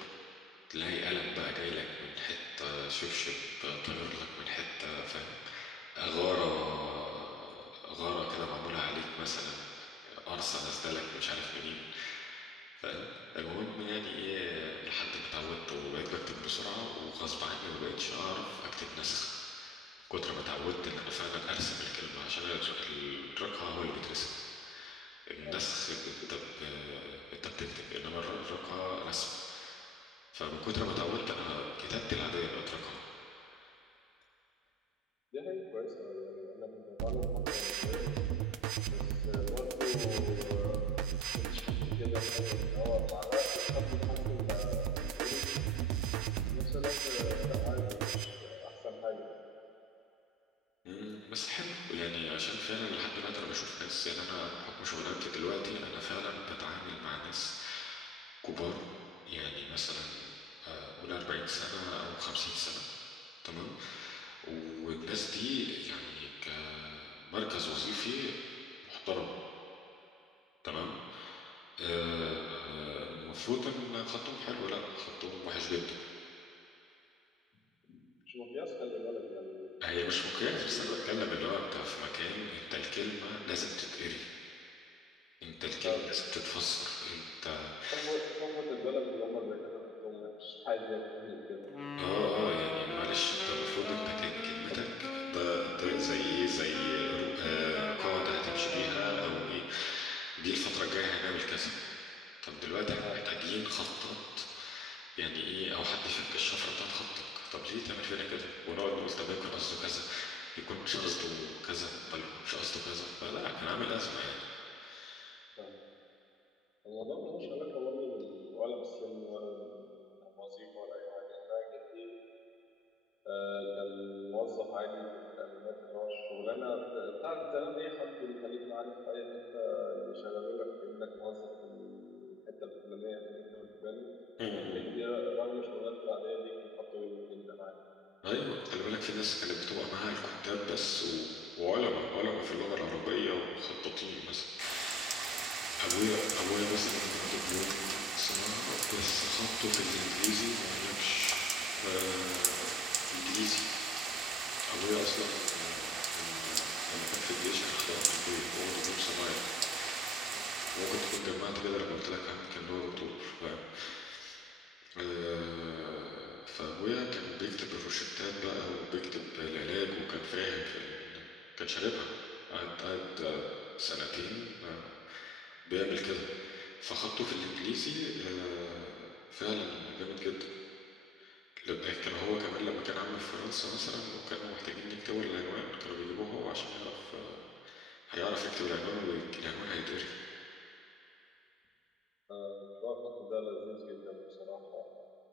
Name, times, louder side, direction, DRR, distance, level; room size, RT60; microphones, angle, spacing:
voice 1, 0.7-3.3 3.6-9.7 10.0-13.1 13.3-19.8 20.1-29.8 30.3-33.0 33.4-33.7 50.8-58.1 58.4-58.9 59.3-60.3 60.6-62.8 63.4-68.3 68.9-69.3 70.6-75.9 79.8-84.3 85.4-88.1 92.0-101.7 102.4-114.4 114.7-115.4 134.4-134.8 138.2-151.4 151.7-152.8 153.1-153.7 154.6-159.4 159.7-160.3 160.7-164.4 164.9-171.2 171.6-172.1 172.5-173.5 173.7-180.5 181.2-190.1, left 5 dB, 70° left, -2 dB, 1.0 m, -38 dB
voice 2, 35.3-37.2 37.5-38.1 38.9-40.9 41.4-43.8 44.1-45.4 46.3-49.2 72.2-72.5 77.9-78.0 78.3-79.8 80.7-81.0 85.8-86.1 87.9-91.6 94.7-94.8 102.9-103.2 115.6-115.8 116.8-122.1 123.2-129.3 129.5-132.4 132.6-134.1 134.7-137.8 140.1-140.2 146.1-146.2 160.3-160.5 173.2-173.5 192.3-192.6 192.8-194.8, left 4 dB, 35° left, -3 dB, 1.8 m, -40 dB
sound 1, 37.0-48.2, right 10 dB, 85° right, 0.4 m, -35 dB
Wind instrument woodwind instrument, 91.7-99.7, left 3 dB, 20° left, 0.6 m, -40 dB
sound 2, 144.6-161.2, right 4 dB, 45° right, 0.7 m, -37 dB
19.0 x 14.5 x 2.4 m, 2.9 s
cardioid pair, 170°, 0 cm